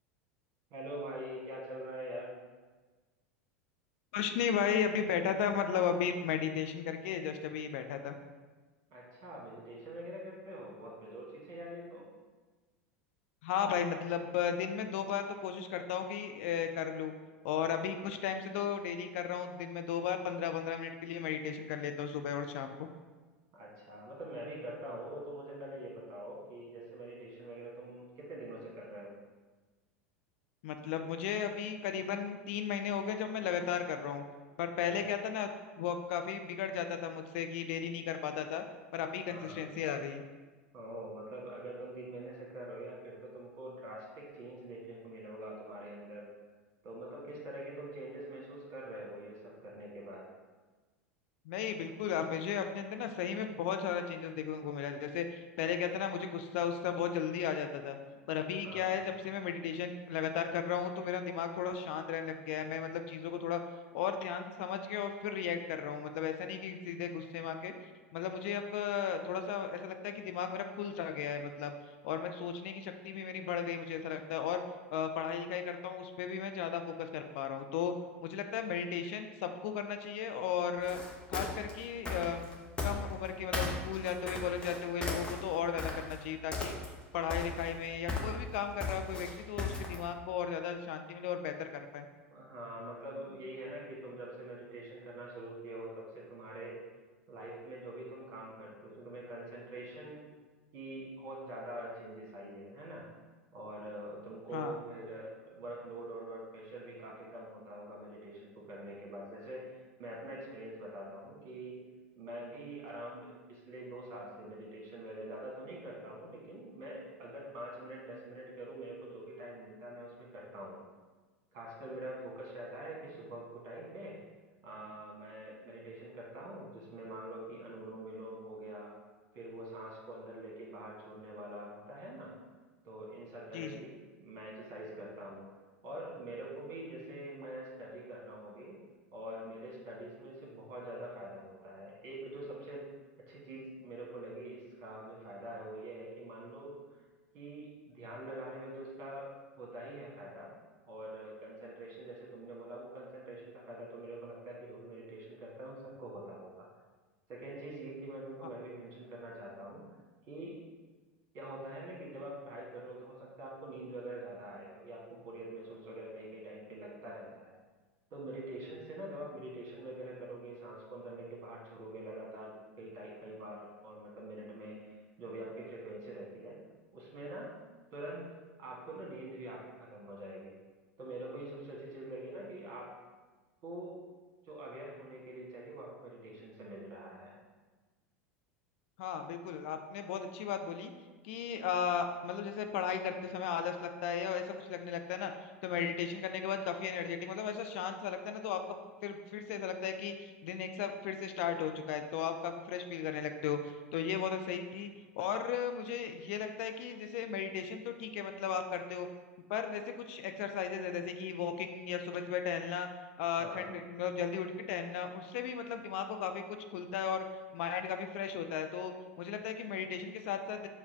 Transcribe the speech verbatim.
Hello भाई, क्या चल रहा है यार। कुछ नहीं भाई, अभी बैठा था। मतलब अभी मेडिटेशन करके जस्ट अभी बैठा था। अच्छा, मेडिटेशन वगैरह करते हो? बहुत बेजोर चीज़ है यार ये तो। हाँ भाई, मतलब दिन में दो बार तो कोशिश करता हूँ कि अ, कर लूँ। और अभी कुछ टाइम से तो डेली कर रहा हूँ, दिन में दो बार पंद्रह पंद्रह मिनट के लिए मेडिटेशन कर लेता हूँ, सुबह और शाम को। अच्छा, मतलब मैं भी करता हूँ तो मुझे पहले ये बताओ कि जैसे मेडिटेशन वगैरह तुम कितने दिनों से कर रहे हो? मतलब मुझे अभी करीबन तीन महीने हो गए जब मैं लगातार कर रहा हूँ। पर पहले क्या था ना, वो अब काफी बिगड़ जाता था मुझसे कि डेली नहीं कर पाता था। पर अभी हाँ। कंसिस्टेंसी आ गई है। ओ, मतलब अगर तुम तीन महीने से कर रहे हो यार, फिर तो तुमको ड्रास्टिक चेंज देखने को मिला होगा तुम्हारे अंदर। तो मतलब किस तरह के तुम चेंजेस महसूस कर रहे हो ये सब करने के बाद? नहीं, बिल्कुल। अब मुझे अपने अंदर ना सही में बहुत सारा चेंजेस देखने को मिला। जैसे पहले क्या था ना, मुझे गुस्सा उस्सा बहुत जल्दी आ जाता था। पर अभी क्या है, हाँ। जब से मैं मेडिटेशन लगातार कर रहा हूँ तो मेरा दिमाग थोड़ा शांत रहने लग गया है। मैं मतलब चीजों को थोड़ा और ध्यान से समझ के और फिर रिएक्ट कर रहा हूँ। मतलब ऐसा नहीं कि सीधे गुस्से में आके। मतलब मुझे अब अ, थोड़ा सा ऐसा लगता है कि दिमाग मेरा खुल सा गया है, मतलब। और मैं सोचने की शक्ति भी मेरी बढ़ गई, मुझे ऐसा लगता है। और अ, पढ़ाई लिखाई करता हूँ, उस पर भी मैं ज्यादा फोकस कर पा रहा हूँ। तो मुझे लगता है मेडिटेशन सबको करना चाहिए। और खास करके अ, कम उम्र के, मतलब स्कूल जाते हुए कॉलेज जाते हुए लोगों को तो और ज्यादा करना चाहिए, ताकि पढ़ाई लिखाई में या कोई भी काम कर रहा है कोई व्यक्ति, तो उसके दिमाग को और ज्यादा शांति मिले और बेहतर कर पाए। हाँ, मतलब यही है ना कि तुम जब से मेडिटेशन करना शुरू किए हो तब से तुम्हारे लाइफ में जो भी तुम काम करते हो उसमें तुम्हें कंसंट्रेशन की बहुत ज्यादा चेंजेस आई है है ना। और अ, तुमको हाँ। फिर वर्कलोड और वर्क प्रेशर भी काफी कम होता होगा मेडिटेशन को करने के बाद। जैसे मैं अपना एक्सपीरियंस बताता हूँ कि मैं भी अराउंड पिछले दो साल से मेडिटेशन वगैरह ज्यादा तो नहीं करता हूँ, लेकिन मैं अगर पाँच मिनट दस मिनट करूँ, मेरे को जो भी टाइम मिलता है मैं उसमें करता हूँ। खासकर मेरा फोकस रहता है कि सुबह को टाइम पे आ, मैं मेडिटेशन करता हूँ, जिसमें मान लो कि अनुलोम विलोम हो गया, फिर वो सांस को अंदर लेके बाहर छोड़ने वाला होता है ना। तो इन सब जी तरह जी। की मैं एक्सरसाइज करता हूँ। और मेरे को भी, जैसे मैं स्टडी कर रहा हूँ अभी, और मेरे स्टडीज में से बहुत ज़्यादा फायदा होता है। एक जो सबसे अच्छी चीज़ मेरे को लगी इसका जो फायदा है वो ये है कि मान लो कि ध्यान लगाने में तो इसका होता ही है फायदा। और कंसंट्रेशन, जैसे तुमने बोला, वो कंसंट्रेशन का फायदा तो मेरे को लगता है कि जो भी मेडिटेशन करता है उन सबको होता होगा। सेकेंड चीज ये कि मैं तुमको हाँ। मैं भी मेंशन करना चाहता हूँ कि क्या होता है ना कि जब आप पढ़ाई कर रहे हो तो हो सकता है आपको नींद वगैरह ज्यादा आए या आपको बोरियत महसूस वगैरह कहीं कहीं टाइम पे लगता रहता है। तो मेडिटेशन से ना, जब आप मेडिटेशन वगैरह करोगे, सांस को अंदर लेके बाहर छोड़ोगे लगातार कई टाइम कई बार, और मतलब मिनट में जो भी आपकी फ्रिक्वेंसी रहती है, उसमें ना तुरंत आपको ना नींद भी आपकी खत्म हो जाएगी। तो मेरे को ये सबसे अच्छी चीज लगी ना कि आपको जो अवेयर होने के लिए चाहिए वो आपको मेडिटेशन से मिल रहा है। हाँ, बिल्कुल, आपने बहुत अच्छी बात बोली कि आ, मतलब जैसे पढ़ाई करते समय आलस लगता है या ऐसा कुछ लगने लगता है ना, तो मेडिटेशन करने के बाद काफी एनर्जेटिक, मतलब ऐसा शांत सा लगता है ना, तो आपका फिर फिर से ऐसा लगता है कि दिन एक सा फिर से स्टार्ट हो चुका है, तो आप काफी फ्रेश फील करने लगते हो। तो ये बहुत सही थी। और मुझे ये लगता है कि जैसे मेडिटेशन तो ठीक है, मतलब आप करते हो। पर जैसे कुछ एक्सरसाइजेज है, जैसे कि वॉकिंग या सुबह सुबह टहलना, आ, ठंड हाँ। मतलब जल्दी उठ के टहलना, उससे भी मतलब दिमाग को काफी कुछ खुलता है और माइंड काफी फ्रेश होता है। तो मुझे लगता है कि मेडिटेशन के साथ साथ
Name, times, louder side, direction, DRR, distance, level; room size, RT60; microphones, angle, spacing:
voice 1, 0.7-2.3 8.9-12.1 23.5-29.1 34.7-35.1 39.3-39.7 40.7-46.3 46.8-50.2 58.6-59.0 92.3-96.8 97.3-100.3 100.7-103.1 103.5-111.8 112.2-120.8 121.5-124.2 124.6-128.9 129.3-132.3 132.8-133.9 134.2-135.5 135.8-138.8 139.1-142.8 143.3-146.7 147.3-149.3 149.6-150.5 150.9-156.7 157.3-159.8 160.3-160.6 161.3-167.6 168.1-176.6 176.9-177.5 177.9-180.5 181.0-182.9 183.6-184.0 184.4-187.3 213.4-213.8, right 1 dB, 50° right, -3 dB, 1.4 m, -45 dB
voice 2, 4.1-8.2 13.4-17.1 17.4-22.9 30.6-34.2 34.6-35.5 35.8-38.6 38.9-40.2 51.5-58.0 58.3-63.6 63.9-67.7 68.1-71.7 72.0-74.6 74.9-77.9 78.2-81.0 81.3-82.6 82.8-86.7 87.1-92.1 104.5-104.8 133.5-133.8 189.0-190.9 191.2-195.3 195.6-198.6 199.0-204.9 205.2-209.1 209.5-212.9 213.2-216.4 216.7-217.2 217.5-220.7, left 8 dB, 60° left, 7 dB, 0.3 m, -35 dB
footsteps boots heavy gravel ext, 80.8-83.3 83.5-86.2 86.5-87.0 87.3-90.1, left 4 dB, 15° left, 0.8 m, -36 dB
4.6 x 2.2 x 4.3 m, 1.3 s
hypercardioid pair, 85°, 7 cm